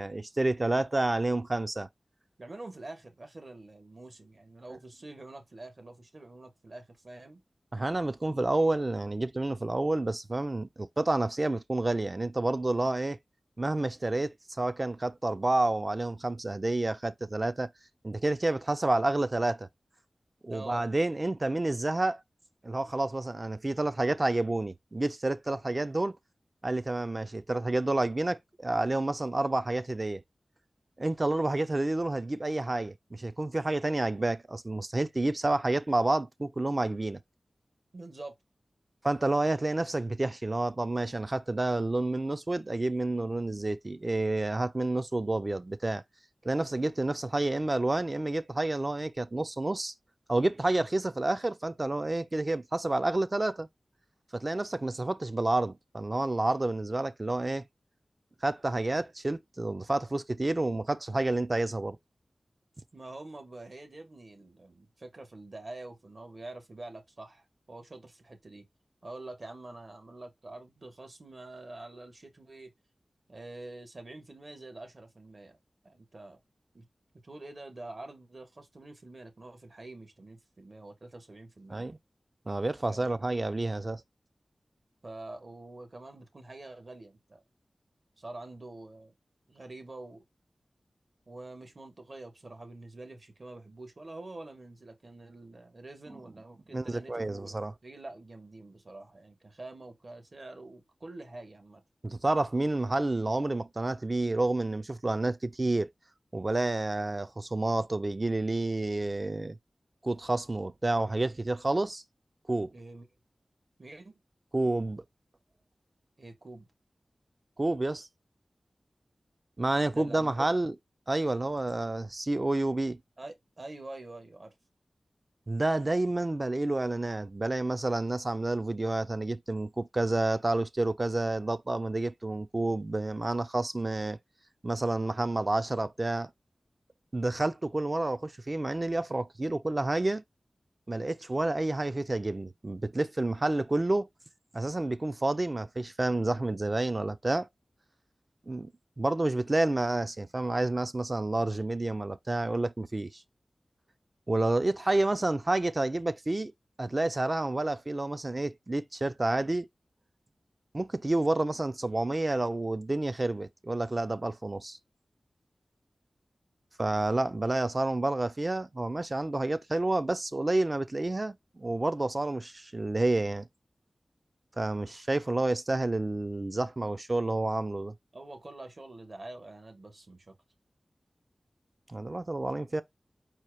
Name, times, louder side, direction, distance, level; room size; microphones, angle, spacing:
voice 1, 0.0-1.9 7.7-13.2 13.6-17.7 18.0-19.7 20.4-22.2 22.6-26.2 26.6-30.2 31.0-37.2 39.0-46.0 46.4-49.9 50.3-53.7 54.3-57.6 58.4-62.0 81.7-82.0 82.5-84.0 96.1-96.2 96.7-97.7 102.0-105.9 106.3-109.6 110.0-112.0 112.5-112.7 114.5-115.0 117.6-118.1 119.6-120.7 121.1-123.0 125.5-134.2 134.6-136.3 137.1-140.2 140.9-144.1 144.5-147.5 148.5-148.7 149.0-153.2 154.3-156.5 156.8-159.7 160.7-164.8 166.8-173.5 174.6-177.9 181.9-182.8, right 2 dB, 40° right, 0.6 m, -29 dB
voice 2, 2.4-7.4 20.5-20.9 37.9-38.4 62.9-68.7 69.0-72.7 73.3-75.6 75.8-76.4 76.7-76.9 77.1-81.9 82.9-83.2 85.0-87.4 88.2-89.1 89.5-90.2 91.3-101.8 112.7-113.1 113.8-114.2 116.2-116.7 119.9-120.5 123.2-124.5 178.1-180.3, right 2 dB, 55° right, 1.6 m, -46 dB
4.4 x 2.4 x 4.8 m
wide cardioid pair, 50°, 0 cm